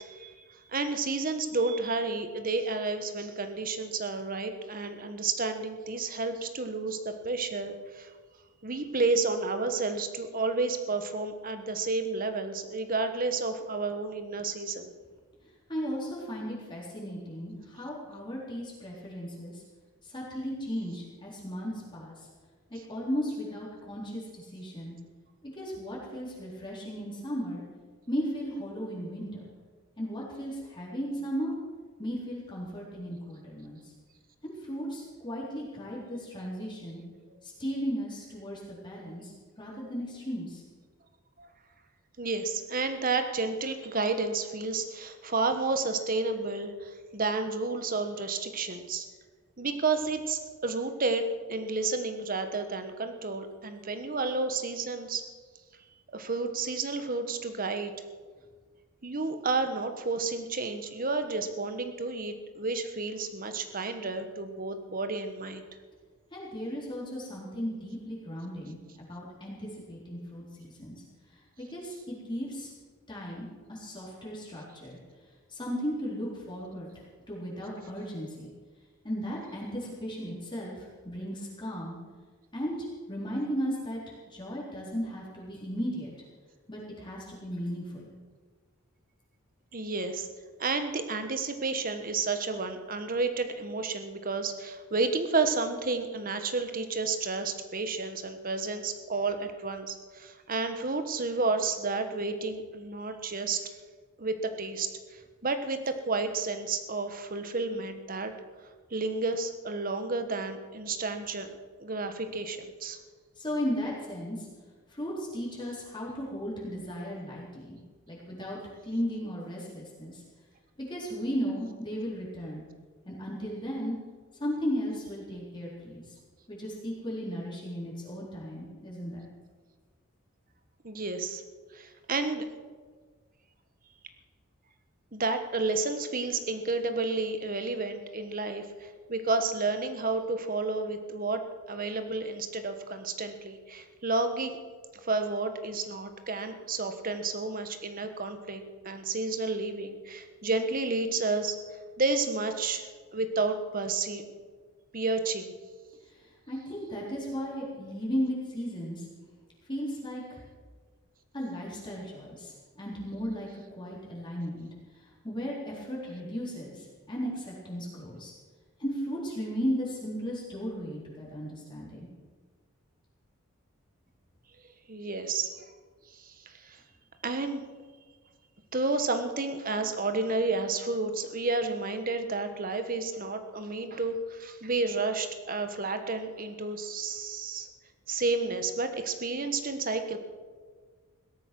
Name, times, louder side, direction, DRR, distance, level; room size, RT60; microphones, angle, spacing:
voice 1, 0.0-8.1 8.6-14.9 37.3-37.4 41.4-41.5 42.2-49.1 49.6-55.2 56.1-57.9 59.0-65.7 89.7-90.3 90.6-103.7 104.2-108.3 108.9-113.0 130.8-131.4 131.7-132.4 135.1-141.4 141.7-144.6 145.0-151.6 152.0-154.2 154.9-155.5 174.9-175.5 176.1-176.8 177.2-177.6 178.7-187.7 188.1-190.2, right 3 dB, 40° right, 8 dB, 1.3 m, -31 dB
voice 2, 15.7-19.6 20.0-22.3 22.7-24.9 25.4-27.6 28.1-29.5 30.0-31.5 32.0-33.9 34.4-37.0 37.4-40.6 66.3-70.9 71.6-72.7 73.1-75.0 75.5-78.5 79.0-82.0 82.5-86.1 86.7-88.0 113.4-114.5 114.9-117.8 118.1-120.2 120.8-122.6 123.1-123.9 124.4-126.1 126.5-129.3 156.2-159.1 159.7-160.4 161.3-164.7 165.2-168.3 168.8-172.1, equal, 20° left, -5 dB, 3.9 m, -36 dB
17.0 x 13.0 x 6.1 m, 1.5 s
head